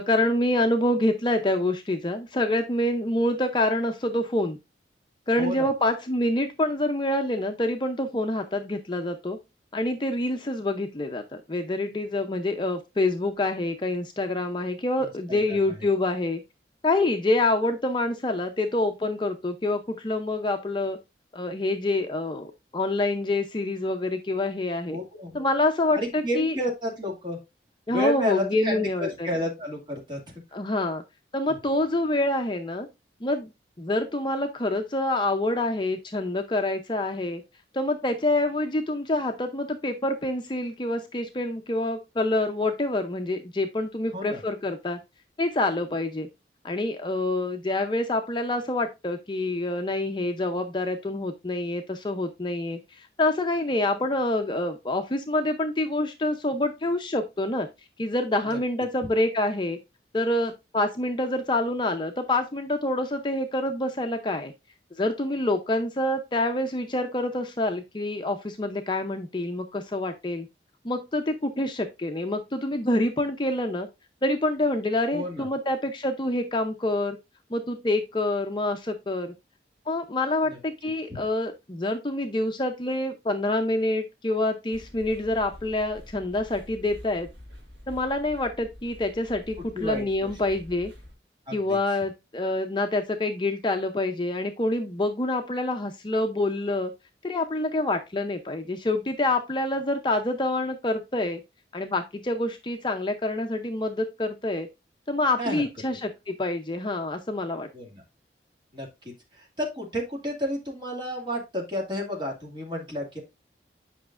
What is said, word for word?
कारण मी अनुभव घेतलाय त्या गोष्टीचा. सगळ्यात मेन मूळ तर कारण असतो तो फोन. कारण हो जेव्हा ना. पाच मिनिट पण जर मिळाले ना, तरी पण तो फोन हातात घेतला जातो आणि ते रील्सच बघितले जातात. वेदर इट इस अ, म्हणजे अ, Facebook आहे का Instagram आहे किंवा जे Instagram आहे. YouTube आहे. काही जे आवडतं माणसाला ते तो ओपन करतो किंवा कुठलं मग आपलं अ, हे जे अ, ऑनलाईन जे सीरीज वगैरे किंवा हे आहे. हो, हो. तर मला असं आणि वाटतं गेम की खेळतात लोकं. वेळ हो, हो. मिळाला तर गेमिंग कँडी क्रश खेळायला चालू करतात. हां. तर मग तो जो वेळ आहे ना, मग जर तुम्हाला खरंच आवड आहे, छंद करायचा आहे, तर मग त्याच्याऐवजी तुमच्या हातात मग पेपर पेन्सिल किंवा स्केच पेन किंवा कलर व्हॉटएव्हर म्हणजे जे पण तुम्ही हो ना. प्रिफर करता, तेच आलं पाहिजे. आणि अ, ज्यावेळेस आपल्याला असं वाटतं, की अ, नाही हे जबाबदाऱ्यातून होत नाहीये, तसं होत नाहीये, तर असं काही नाही. आपण अ, अ, ऑफिसमध्ये पण ती गोष्ट सोबत ठेवूच शकतो ना, की जर दहा नक्कीच. मिनिटाचा ब्रेक आहे, तर अ, पाच मिनिटं जर चालून आलं, तर पाच मिनिटं थोडंसं ते हे करत बसायला काय आहे? जर तुम्ही लोकांचा त्यावेळेस विचार करत असाल, की ऑफिसमधले काय म्हणतील, मग कसं वाटेल, मग तर ते कुठेच शक्य नाही. मग तर तुम्ही घरी पण केलं ना, तरी पण ते म्हणतील, "अरे, हो तू ना. मग त्यापेक्षा तू हे काम कर, मग तू ते कर, मग असं कर." मग मला वाटतं, की नक्कीच. अ, जर तुम्ही दिवसातले पंधरा मिनिट किंवा तीस मिनिट जर आपल्या छंदासाठी देतायत, तर मला नाही वाटत, की त्याच्यासाठी कुठली कुठला वाईट नियम गोष्ट आहे. पाहिजे किंवा अगदीच. अ, ना त्याचं काही गिल्ट आलं पाहिजे आणि कोणी बघून आपल्याला हसलं, बोललं, तरी आपल्याला काही वाटलं नाही पाहिजे. शेवटी ते आपल्याला जर ताजंतवानं करतंय आणि बाकीच्या गोष्टी चांगल्या करण्यासाठी मदत करतंय, तर मग काय आपली हरकत आहे. इच्छाशक्ती पाहिजे. हां, असं मला वाटतं. हो ना. नक्कीच. तर कुठे-कुठे तरी तुम्हाला वाटतं, की आता हे बघा तुम्ही म्हटल्या, की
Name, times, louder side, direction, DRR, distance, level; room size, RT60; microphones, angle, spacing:
voice 1, 0.0-4.6 5.3-9.4 9.7-16.4 16.8-21.0 21.3-25.0 25.3-26.6 27.9-29.3 30.5-31.0 31.3-32.9 33.2-33.5 33.8-37.4 37.7-45.0 45.4-46.3 46.6-57.7 58.0-59.8 60.1-64.5 65.0-70.5 70.8-73.9 74.2-77.2 77.5-79.3 79.9-87.3 87.9-90.9 91.5-96.9 97.2-101.4 101.7-104.7 105.1-107.7, left 2 dB, 25° left, 5 dB, 0.6 m, -26 dB
voice 2, 15.3-15.9 24.9-25.4 25.9-27.4 27.9-30.2 31.5-31.6 44.1-44.4 58.5-58.6 75.1-75.5 80.5-80.6 81.1-81.2 89.7-90.3 91.5-91.8 105.4-105.6 107.7-108.0 108.7-113.2, equal, 25° right, 0 dB, 2.1 m, -31 dB
sound 1, 84.7-91.1, left 1 dB, 75° right, 2.0 m, -47 dB
8.4 x 5.6 x 2.4 m, 0.23 s
head